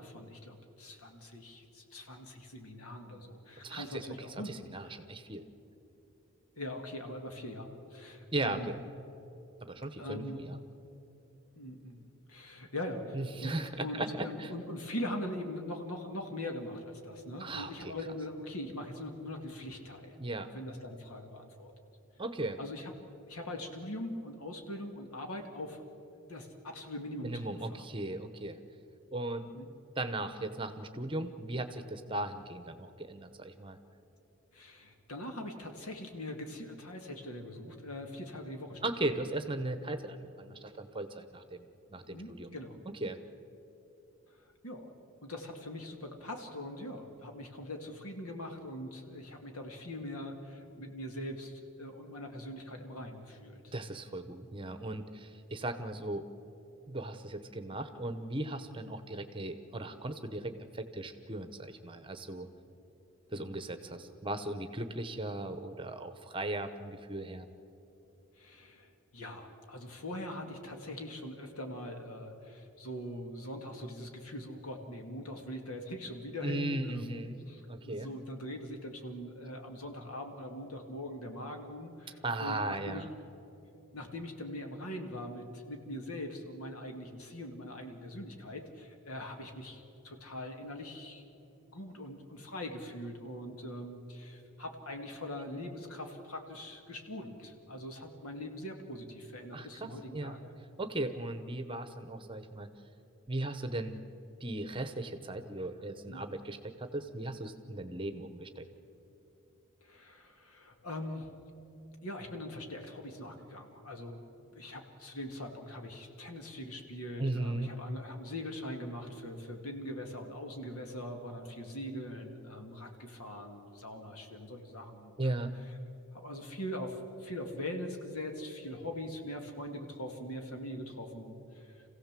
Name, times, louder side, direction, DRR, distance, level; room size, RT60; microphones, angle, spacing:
voice 1, 0.0-4.6 6.6-8.7 10.0-10.5 11.6-12.0 12.3-20.2 20.4-21.7 22.6-22.9 23.3-25.8 26.1-27.4 27.7-27.8 29.5-29.7 34.5-38.8 42.1-42.8 44.3-44.9 45.2-53.7 63.3-63.5 68.3-83.0 83.9-91.2 91.7-100.5 106.1-106.2 109.8-111.3 112.0-125.3 126.1-131.8, left 1 dB, 80° left, 4 dB, 2.3 m, -42 dB
voice 2, 3.6-5.4 8.3-8.8 9.6-10.6 13.1-14.5 17.4-17.9 20.2-20.5 22.2-22.6 27.2-28.6 29.1-29.5 30.0-33.8 38.8-42.5 42.9-43.2 53.7-56.2 56.9-62.5 63.3-67.5 76.4-77.4 77.7-78.1 82.2-83.1 99.5-100.4 100.8-102.7 103.3-104.0 104.4-108.6 117.2-117.7 125.2-125.5, right 2 dB, 25° right, 9 dB, 1.0 m, -37 dB
27.0 x 16.0 x 7.5 m, 2.9 s
head